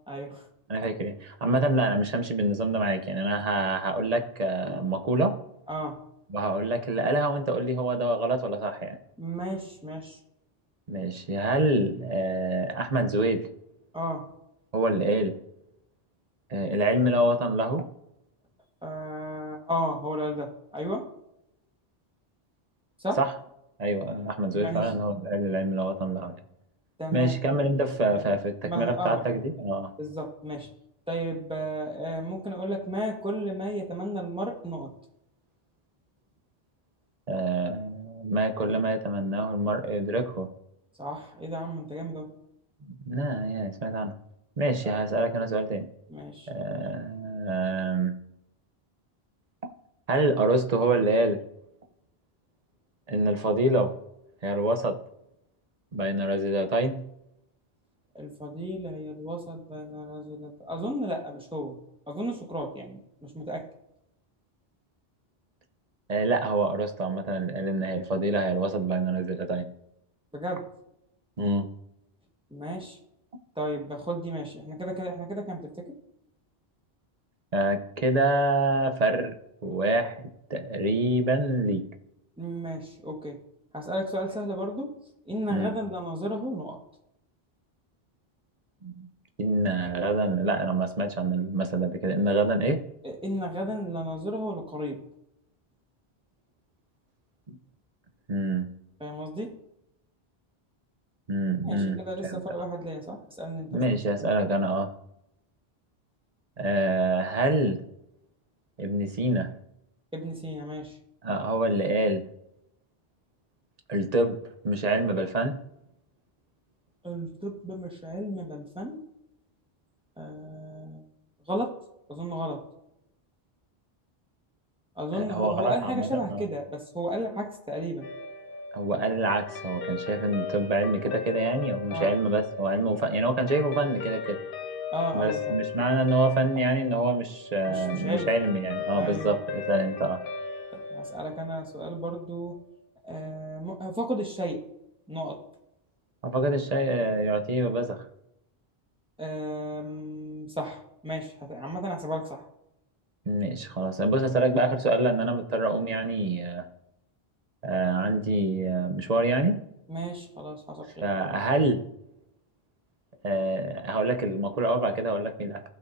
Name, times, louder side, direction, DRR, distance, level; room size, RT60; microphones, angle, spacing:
voice 1, 0.1-0.5 5.7-6.0 9.2-10.2 13.9-14.3 18.8-21.1 23.0-23.2 24.5-25.0 27.0-27.4 28.0-29.2 30.0-30.7 31.1-34.9 41.0-42.3 44.8-45.0 46.1-46.5 58.1-61.8 62.1-63.7 70.3-70.7 72.5-73.0 73.5-75.9 82.4-83.4 83.7-85.0 85.2-86.8 93.0-95.0 99.0-99.6 101.6-103.9 110.1-111.0 117.0-119.1 120.2-121.0 121.5-121.7 122.1-122.7 124.9-128.1 131.9-132.1 134.9-135.5 137.7-138.3 138.9-139.4 140.7-142.6 143.0-144.7 145.1-145.4 149.2-152.5 159.9-161.1, equal, 5° right, 0 dB, 1.5 m, -34 dB
voice 2, 0.7-5.4 6.3-9.0 10.9-13.5 14.7-15.3 16.5-17.8 23.2-23.3 23.8-26.4 27.1-29.9 37.3-40.5 42.8-44.1 44.6-45.9 46.5-48.1 50.1-51.4 53.1-53.9 54.4-55.0 55.9-57.0 66.1-69.7 71.4-71.7 77.5-79.4 79.6-80.2 80.5-81.8 85.5-85.7 88.8-89.1 89.4-92.8 97.5-97.6 98.3-98.7 101.3-102.4 103.7-104.9 106.6-107.8 108.8-109.5 111.2-112.2 113.9-114.4 114.6-115.6 125.2-126.4 128.7-134.4 135.1-140.2 146.2-148.0 153.3-156.7 157.6-159.6 161.0-161.8 163.2-165.6, right 2 dB, 40° right, 6 dB, 0.9 m, -26 dB
Guitar, 128.0-142.6, left 5 dB, 65° left, 1.0 m, -37 dB
15.0 x 6.2 x 2.7 m, 0.80 s
omnidirectional pair, 1.0 m